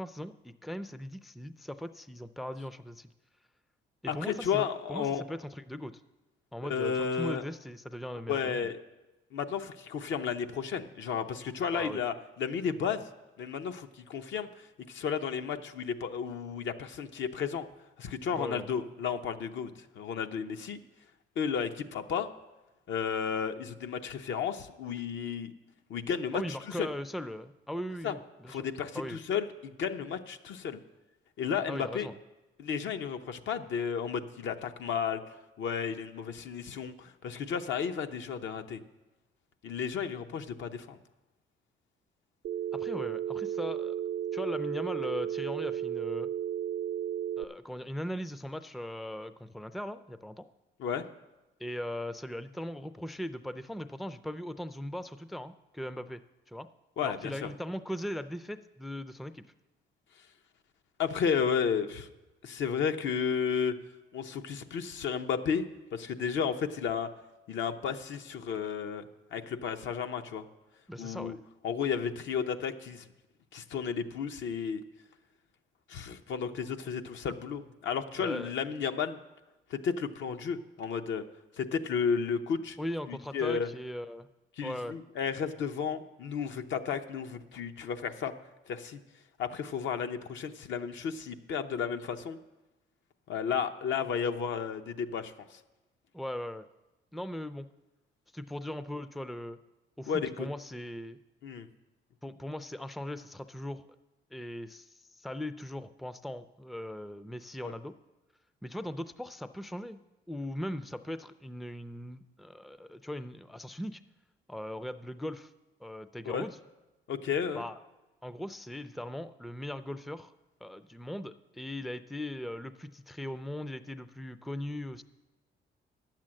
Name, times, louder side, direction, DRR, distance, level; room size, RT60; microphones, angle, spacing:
voice 1, 0.0-3.1 4.0-4.6 4.9-6.0 6.5-8.7 11.7-12.0 18.3-18.7 26.3-28.6 28.9-29.2 31.7-32.2 42.7-44.0 44.3-46.3 47.4-50.5 51.6-56.2 56.5-56.7 57.0-59.4 70.9-71.4 78.2-78.5 82.8-84.3 84.6-85.0 96.1-96.7 97.1-97.7 98.3-99.6 100.0-101.2 102.2-103.8 104.3-107.9 108.6-110.0 110.3-114.0 114.5-115.5 115.8-116.6 117.6-117.8 118.2-120.3 120.6-125.0, left 1 dB, ahead, 12 dB, 0.4 m, -39 dB
voice 2, 4.1-5.2 6.7-7.4 8.3-8.8 9.3-13.1 13.4-17.7 18.0-20.8 21.4-22.3 22.9-25.5 25.9-26.9 28.0-28.1 28.5-30.8 31.4-32.1 32.6-35.2 35.6-38.8 39.6-41.0 50.8-51.0 57.0-57.5 61.0-62.1 62.4-63.8 64.1-67.1 67.5-69.1 69.3-70.4 71.0-71.4 71.6-73.0 73.5-74.8 75.9-79.2 79.7-81.2 81.6-82.8 83.1-83.7 84.6-88.3 88.7-89.0 89.4-92.4 93.3-95.6 100.1-100.5 101.4-101.7 107.6-107.7 116.2-116.4 117.1-117.6, left 7 dB, 70° left, 7 dB, 0.7 m, -33 dB
Telephone, 42.4-47.4, right 10 dB, 75° right, 0.6 m, -34 dB
9.8 x 7.5 x 7.6 m, 1.0 s
cardioid pair, 90°, 20 cm